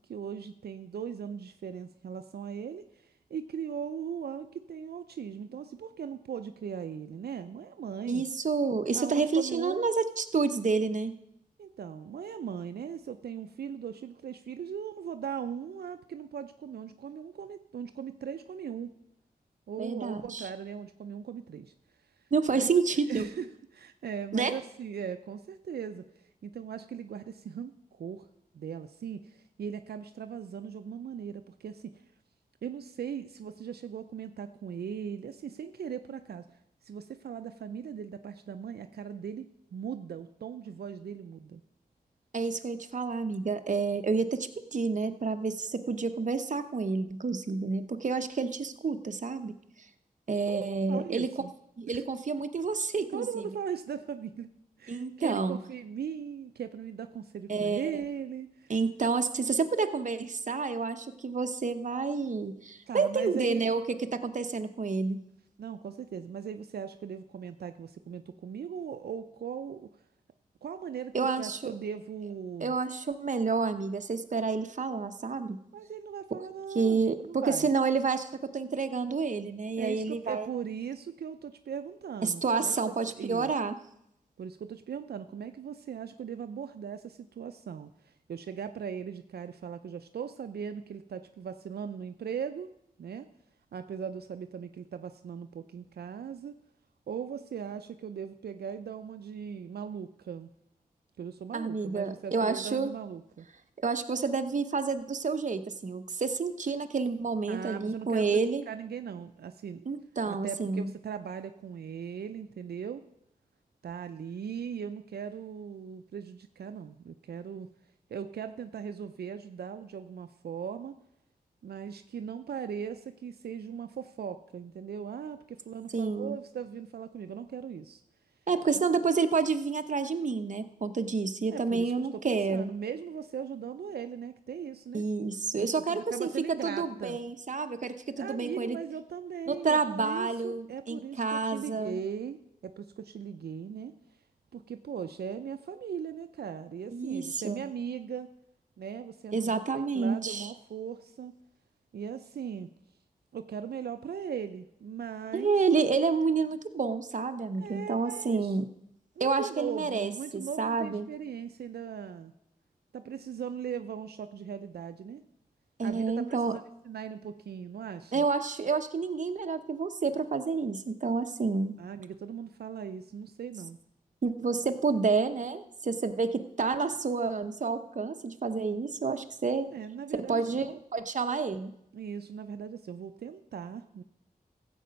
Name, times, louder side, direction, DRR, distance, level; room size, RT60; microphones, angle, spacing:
voice 1, 0.1-8.2 8.9-9.9 11.6-18.9 19.7-21.7 22.5-22.7 23.1-23.5 23.7-28.3 28.5-32.0 32.6-41.6 50.5-51.5 51.9-52.0 53.1-54.5 54.8-58.7 62.9-63.7 65.6-69.9 70.6-72.7 75.7-77.7 79.8-83.5 84.4-92.7 93.0-93.3 93.7-96.6 97.1-100.5 101.2-103.5 107.5-109.8 110.2-113.0 113.8-117.7 118.1-120.9 121.6-128.0 128.7-128.8 131.5-135.0 135.6-137.2 138.2-143.9 144.5-148.3 148.8-151.3 151.9-152.7 153.3-155.5 157.6-158.6 159.2-162.3 162.9-165.2 165.8-168.2 171.8-173.8 179.7-180.6 181.9-184.0, right 7 dB, 85° right, 9 dB, 0.5 m, -39 dB
voice 2, 8.1-11.1 19.8-20.5 22.3-23.3 24.3-24.5 42.3-49.6 50.3-51.3 51.8-53.4 54.9-55.6 57.5-58.0 58.7-65.2 71.1-71.6 72.6-75.6 76.7-80.5 82.2-83.8 101.5-102.9 103.8-108.6 109.9-110.9 125.9-126.4 128.5-132.7 134.9-138.8 139.5-142.0 146.9-147.6 149.3-150.5 155.3-158.7 159.2-161.1 165.8-166.6 168.1-171.8 174.2-179.7 180.3-181.7, right 4 dB, 50° right, 8 dB, 0.8 m, -29 dB
14.5 x 7.7 x 5.2 m, 0.79 s
wide cardioid pair, 65°, 16 cm